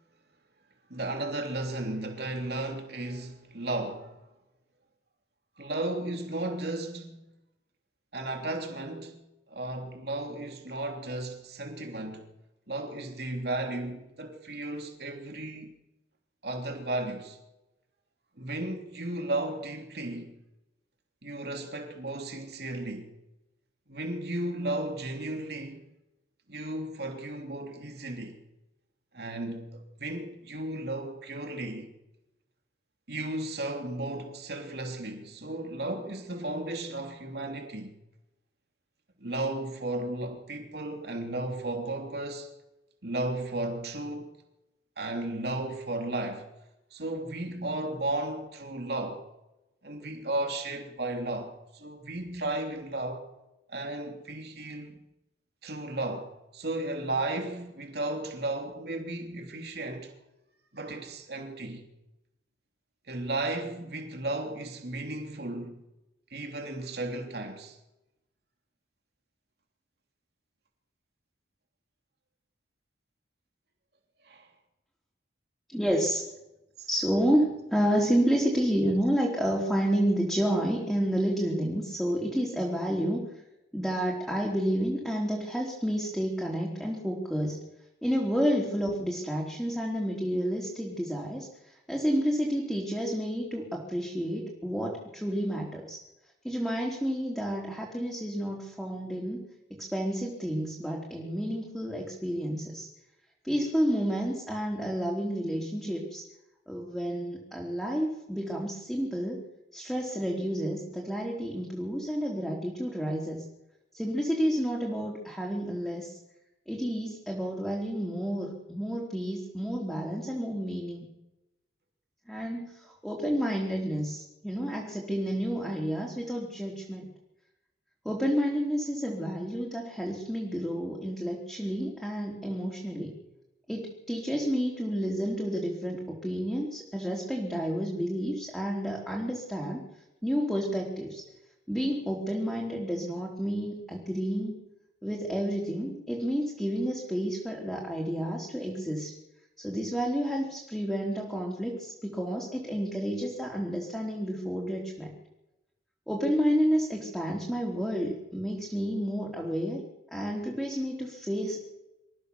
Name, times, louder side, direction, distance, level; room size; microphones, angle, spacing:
voice 1, 0.9-4.2 5.6-7.2 8.1-9.2 9.5-12.3 12.7-15.7 16.4-17.4 18.4-20.3 21.2-23.1 23.9-25.8 26.5-28.4 29.1-31.9 33.1-37.9 39.2-42.5 43.0-44.3 45.0-46.5 46.9-49.2 49.8-53.3 53.7-55.0 55.6-60.1 60.7-61.8 63.1-65.8 66.3-67.8 74.3-74.5 76.8-76.9, right 2 dB, 60° right, 3.2 m, -34 dB
voice 2, 75.7-76.2 76.9-83.3 83.7-87.6 88.0-96.0 96.4-99.4 99.7-102.9 103.4-106.2 106.7-109.4 109.7-113.4 113.9-116.2 116.7-121.1 122.3-127.1 128.1-133.2 133.7-139.8 140.2-141.2 141.7-144.5 145.0-149.1 149.6-155.1 156.1-159.8 160.1-161.6, equal, ahead, 3.5 m, -30 dB
25.5 x 15.0 x 7.0 m
head